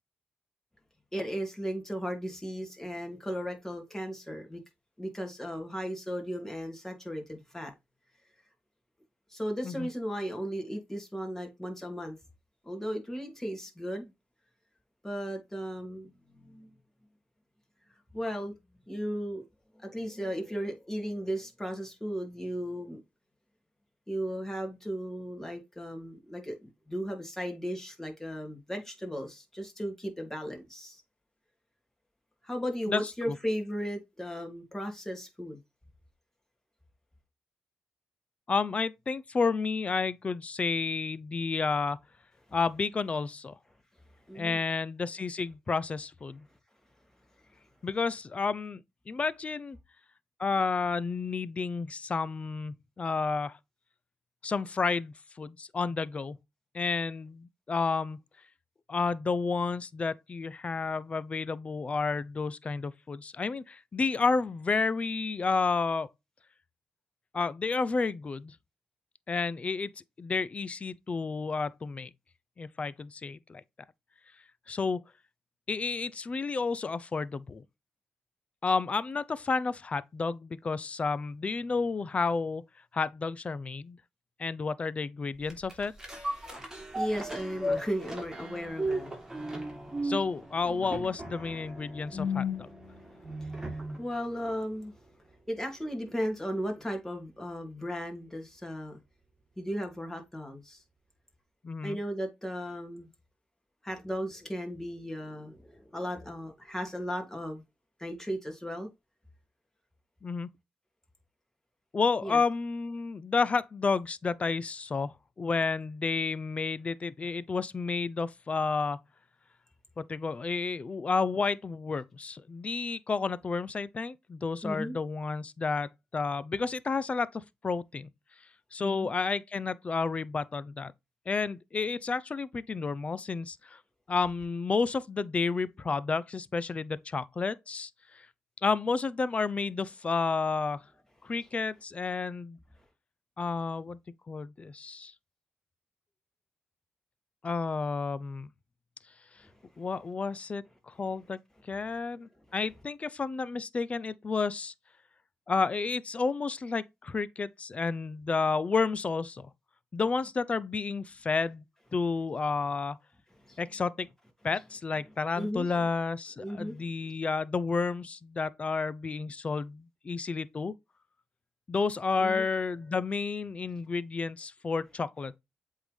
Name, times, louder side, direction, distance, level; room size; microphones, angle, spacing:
voice 1, 1.1-4.6 5.0-7.7 9.3-12.2 12.6-14.1 15.0-16.7 18.1-18.5 18.9-19.4 19.7-23.0 24.1-31.0 32.4-35.6 44.3-44.6 86.8-90.1 93.4-94.9 95.5-99.0 99.6-100.8 101.8-103.1 103.8-107.6 108.0-108.9 112.2-112.4 124.6-125.0 128.8-129.1 152.5-152.6 163.4-163.6 165.3-165.9 166.4-167.1 172.2-172.5, equal, 10° left, 2.6 m, -36 dB
voice 2, 38.5-42.0 42.5-43.5 44.3-46.5 47.8-49.8 50.4-53.6 54.4-56.4 56.7-58.2 58.9-66.1 67.3-68.6 69.3-69.9 70.2-72.1 72.6-73.6 74.7-75.0 75.7-77.6 78.6-82.6 82.9-84.0 84.4-85.9 90.0-92.7 101.6-102.0 110.2-110.5 111.9-119.0 120.0-128.1 128.7-130.9 131.3-133.8 134.1-138.3 138.6-140.8 141.2-142.6 143.4-144.0 144.3-145.1 147.4-148.5 149.8-154.7 155.5-159.5 159.9-161.6 161.9-163.0 163.6-164.1 164.4-170.7 171.7-175.4, left 4 dB, 40° left, 0.5 m, -31 dB
sound 1, 85.5-94.1 94.5-94.6, equal, 15° right, 2.8 m, -35 dB
7.9 x 3.8 x 3.3 m
cardioid pair, 75°, 3 cm